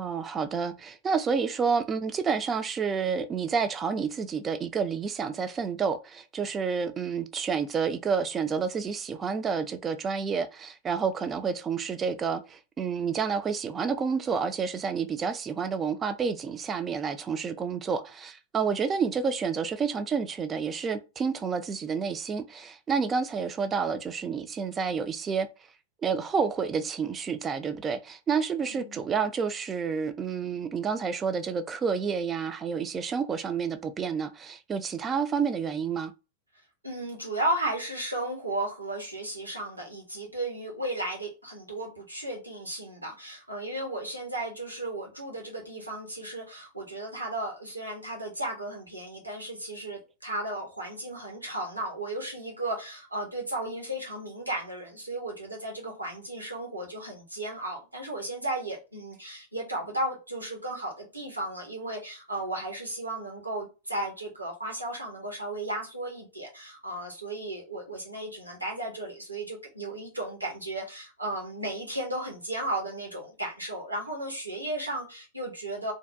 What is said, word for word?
哦，好的。那所以说，嗯，基本上是你在朝你自己的一个理想在奋斗，就是嗯，选择一个选择了自己喜欢的这个专业，然后可能会从事这个嗯，你将来会喜欢的工作，而且是在你比较喜欢的文化背景下面来从事工作。呃，我觉得你这个选择是非常正确的，也是听从了自己的内心。那你刚才也说到了，就是你现在有一些那个后悔的情绪在，对不对？那是不是主要就是，嗯，你刚才说的这个课业呀，还有一些生活上面的不便呢？有其他方面的原因吗？嗯，主要还是生活和学习上的，以及对于未来的很多不确定性的。呃，因为我现在就是我住的这个地方，其实我觉得它的虽然它的价格很便宜，但是其实它的环境很吵闹。我又是一个呃对噪音非常敏感的人，所以我觉得在这个环境生活就很煎熬。但是我现在也嗯也找不到就是更好的地方了，因为呃我还是希望能够在这个花销上能够稍微压缩一点。呃，所以我我现在也只能待在这里，所以就感有一种感觉，呃，每一天都很煎熬的那种感受。然后呢，学业上又觉得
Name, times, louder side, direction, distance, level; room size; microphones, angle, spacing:
voice 1, 0.0-25.5 26.0-36.1, right 6 dB, 20° right, 0.3 m, -29 dB
voice 2, 28.7-29.1 36.8-75.9, right 1 dB, 85° right, 0.9 m, -35 dB
2.5 x 2.1 x 2.4 m
figure-of-eight pair, 90°, 0 cm